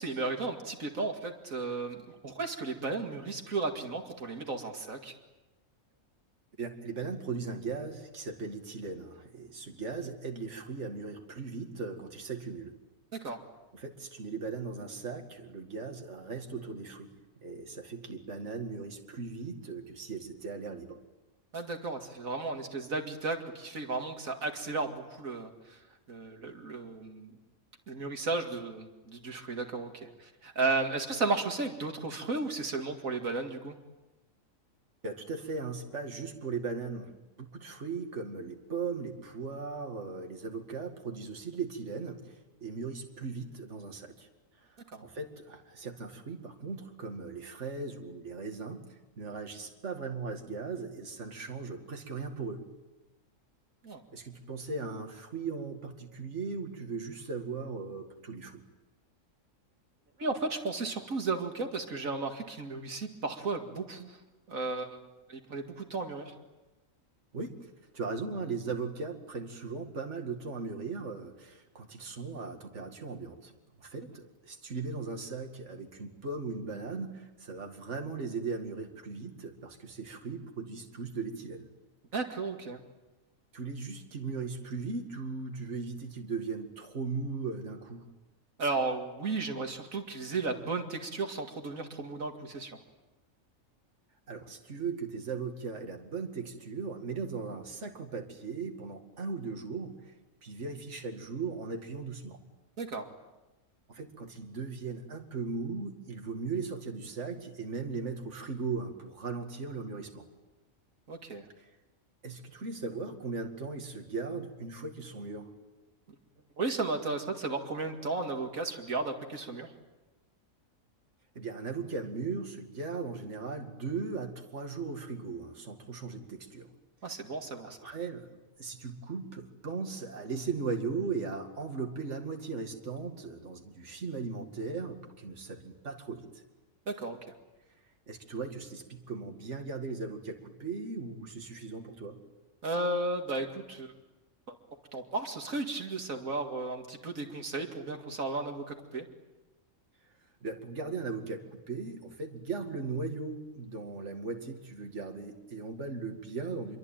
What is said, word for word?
Il m'est arrivé un petit pépin en fait, hem, pourquoi est-ce que les bananes mûrissent plus rapidement quand on les met dans un sac? Eh bien, les bananes produisent un gaz qui s'appelle l'éthylène, hein, et ce gaz aide les fruits à mûrir plus vite euh, quand ils s'accumulent. D'accord. En fait, si tu mets les bananes dans un sac, le gaz reste autour des fruits. Et ça fait que les bananes mûrissent plus vite euh, que si elles étaient à l'air libre. Ah d'accord, ouais, ça fait vraiment un espèce d'habitacle qui fait vraiment que ça accélère beaucoup le le le le, mmh, le mûrissage de du du fruit. D'accord, OK. Hem, est-ce que ça marche aussi avec d'autres fruits ou c'est seulement pour les bananes du coup? Bien, tout à fait, hein, c'est pas juste pour les bananes. Beaucoup de fruits, comme les pommes, les poires euh, et les avocats, produisent aussi de l'éthylène et mûrissent plus vite dans un sac. En D'accord. fait, certains fruits, par contre, comme les fraises ou les raisins, ne réagissent pas vraiment à ce gaz et ça ne change presque rien pour eux. Ah. Est-ce que tu pensais à un fruit en particulier ou tu veux juste savoir euh, pour tous les fruits? Oui, en fait, je pensais surtout aux avocats parce que j'ai remarqué qu'ils mûrissaient parfois beaucoup. Heu, ils prenaient beaucoup de temps à mûrir. Oui, tu as raison, hein, les avocats prennent souvent pas mal de temps à mûrir euh, quand ils sont à température ambiante. En fait, si tu les mets dans un sac avec une pomme ou une banane, ça va vraiment les aider à mûrir plus vite parce que ces fruits produisent tous de l'éthylène. D'accord, OK. Tu voulais juste qu'ils mûrissent plus vite ou tu veux éviter qu'ils deviennent trop mous euh, d'un coup? Alors oui, j'aimerais surtout qu'ils aient la bonne texture sans trop devenir trop mou d'un coup, c'est sûr. Alors, si tu veux que tes avocats aient la bonne texture, mets-les dans un sac en papier pendant un ou deux jours, puis vérifie chaque jour en appuyant doucement. D'accord. En fait, quand ils deviennent un peu mous, il vaut mieux les sortir du sac et même les mettre au frigo hein, pour ralentir leur mûrissement. OK. Est-ce que tu voulais savoir combien de temps ils se gardent une fois qu'ils sont mûrs? Oui, ça m'intéresserait de savoir combien de temps un avocat se garde après qu'il soit mûr. Eh bien, un avocat mûr se garde en général deux à trois jours au frigo, hein, sans trop changer de texture. Ah, c'est bon à savoir ça. Après, euh, si tu le coupes, pense à laisser le noyau et à envelopper la moitié restante dans du film alimentaire pour qu'il ne s'abîme pas trop vite. D'accord, OK. Est-ce que tu voudrais que je t'explique comment bien garder les avocats coupés ou c'est suffisant pour toi? Heu, bah, écoute, heu, maintenant que tu en parles, ce serait utile de savoir, heu, un petit peu des conseils pour bien conserver un avocat coupé. Bien, pour garder un avocat coupé, en fait, garde le noyau dans la moitié que tu veux garder et emballe-le bien dans du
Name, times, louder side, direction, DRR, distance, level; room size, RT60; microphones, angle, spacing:
voice 1, 0.0-5.1 13.1-13.4 21.5-25.8 26.1-27.3 27.9-33.8 44.9-45.0 53.8-54.0 60.2-64.2 64.5-65.0 65.3-66.3 82.1-82.8 88.6-92.8 102.8-103.0 111.1-111.5 116.6-119.7 127.0-127.9 136.9-137.2 142.6-143.9 144.9-149.1, right 3 dB, 80° right, 3 dB, 2.6 m, -34 dB
voice 2, 6.6-12.7 13.7-17.1 17.4-21.0 35.0-37.1 37.4-44.3 44.6-52.6 54.1-58.6 67.3-67.7 67.9-73.5 73.8-81.7 83.5-88.0 94.3-99.9 100.4-102.4 103.9-110.2 111.6-111.7 112.2-115.5 121.3-126.7 127.8-128.3 128.6-136.4 138.1-142.2 150.4-151.4 151.7-156.8, right 4 dB, 60° right, 3 dB, 2.6 m, -38 dB
27.5 x 23.5 x 9.1 m, 1.1 s
omnidirectional pair, 1.4 m